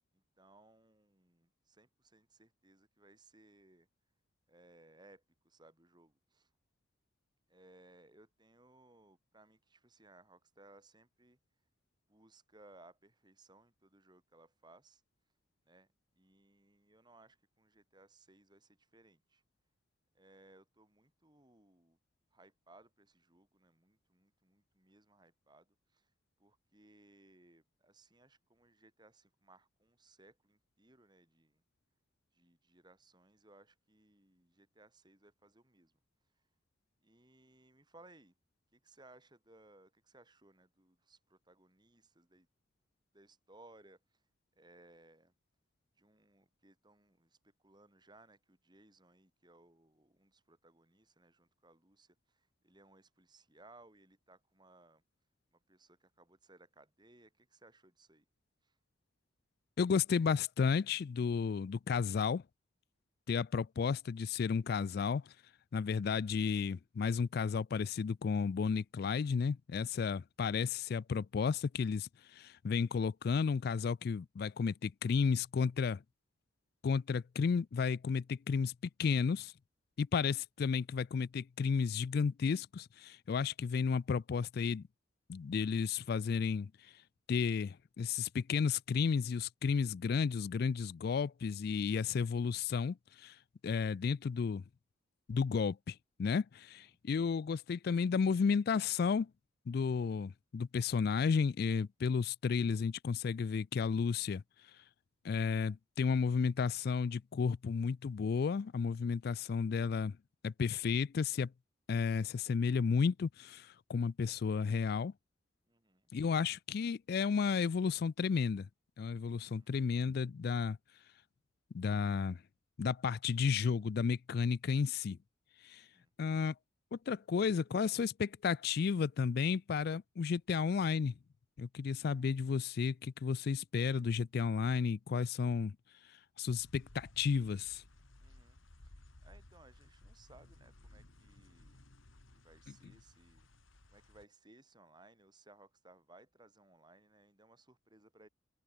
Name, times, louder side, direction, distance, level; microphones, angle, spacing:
voice 1, 0.1-3.9 4.5-6.5 7.5-11.4 12.1-15.4 15.6-15.9 16.2-19.4 20.1-22.0 22.3-26.1 26.4-31.6 32.3-35.9 36.2-36.5 37.0-38.3 38.7-42.5 43.1-44.3 44.6-45.3 45.9-55.0 55.5-58.3 58.6-58.8 96.7-96.9 115.7-116.1 119.3-119.9 125.7-126.1 138.2-141.9 142.3-143.5 143.9-148.3, right 2 dB, 20° right, 6.7 m, -63 dB
voice 2, 59.8-62.4 63.3-65.2 65.7-76.0 76.8-78.7 79.0-79.5 80.0-84.9 85.3-86.7 87.3-93.3 93.6-94.6 95.3-99.3 99.7-104.4 105.2-110.2 110.4-111.5 111.9-115.1 116.1-118.7 119.0-120.8 121.7-122.4 122.8-125.2 125.6-125.8 126.2-126.5 126.9-131.1 131.6-135.8 136.4-137.8, left 5 dB, 50° left, 0.3 m, -33 dB
sound 1, 136.5-144.2, left 1 dB, 85° left, 2.3 m, -59 dB
head